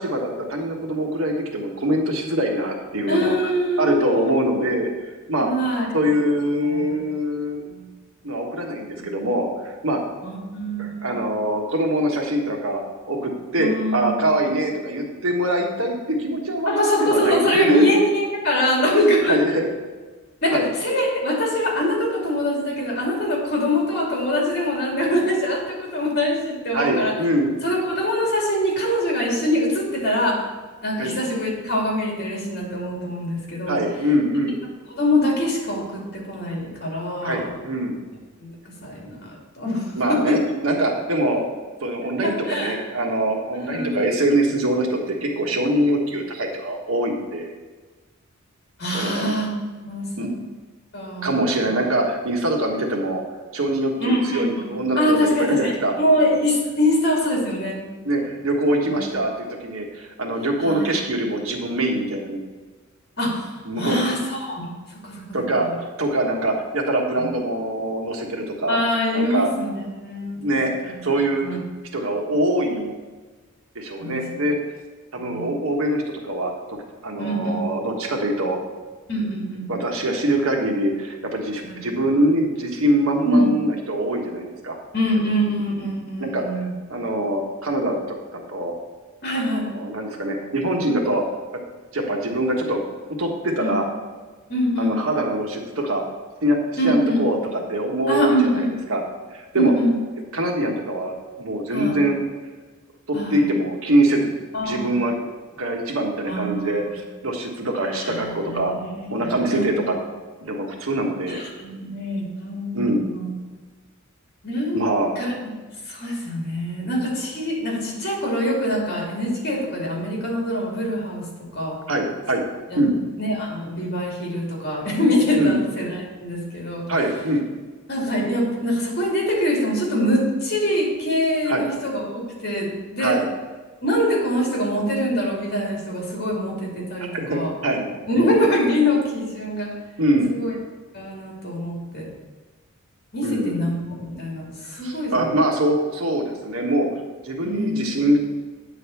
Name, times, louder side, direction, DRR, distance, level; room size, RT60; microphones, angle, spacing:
voice 1, 0.0-3.3 3.8-4.9 5.3-5.5 5.9-7.6 8.2-10.0 10.8-12.8 13.1-18.0 18.8-18.9 19.2-19.7 20.5-20.7 26.7-27.6 31.0-31.2 33.7-34.6 37.2-38.0 39.9-41.4 41.8-47.5 48.9-49.3 50.2-50.3 51.2-53.2 53.5-56.0 58.0-62.4 63.6-64.0 65.3-68.8 69.1-69.5 70.4-71.5 71.9-72.9 73.7-74.6 75.1-76.5 77.0-78.6 79.7-84.8 86.2-86.4 86.9-88.7 89.6-91.2 91.9-92.8 93.2-93.9 94.8-96.0 96.4-99.0 99.3-99.7 100.3-102.2 103.1-104.3 104.6-105.3 105.6-108.7 109.1-110.0 110.4-111.4 112.7-113.0 114.7-115.1 121.9-122.4 122.8-123.0 125.4-125.6 126.9-127.4 131.5-131.7 133.0-133.2 137.0-138.4 140.0-140.3 143.2-143.6 144.8-146.9 147.2-148.2, right 1 dB, 90° right, 1 dB, 1.4 m, -23 dB
voice 2, 3.1-4.3 5.4-5.9 6.7-7.0 7.7-7.9 8.9-9.0 10.2-11.2 13.6-14.1 16.7-19.4 20.4-27.1 27.6-30.4 30.8-33.8 34.9-37.5 38.4-40.4 42.2-42.8 43.6-44.0 48.8-49.5 49.8-50.3 50.9-51.6 54.0-54.6 55.0-57.8 58.9-59.0 60.6-60.8 63.2-63.5 63.8-65.7 67.2-67.3 68.7-70.6 70.8-71.6 74.0-74.2 75.2-75.4 77.2-77.6 79.1-79.7 81.6-81.8 83.3-83.5 84.9-86.7 89.2-89.7 93.6-93.7 94.5-95.0 96.8-97.2 98.1-98.7 99.5-100.0 101.7-102.0 103.1-103.5 104.5-104.9 106.3-106.7 107.9-109.6 111.3-113.3 114.4-114.8 115.2-115.3 115.9-121.2 121.5-121.8 122.7-122.8 123.2-125.9 126.2-126.9 127.9-133.2 133.8-137.5 138.1-139.7 140.3-140.5 140.9-142.1 143.1-145.4 147.4-148.1, equal, 50° left, -2 dB, 2.6 m, -24 dB
9.2 x 4.1 x 6.9 m, 1.3 s
head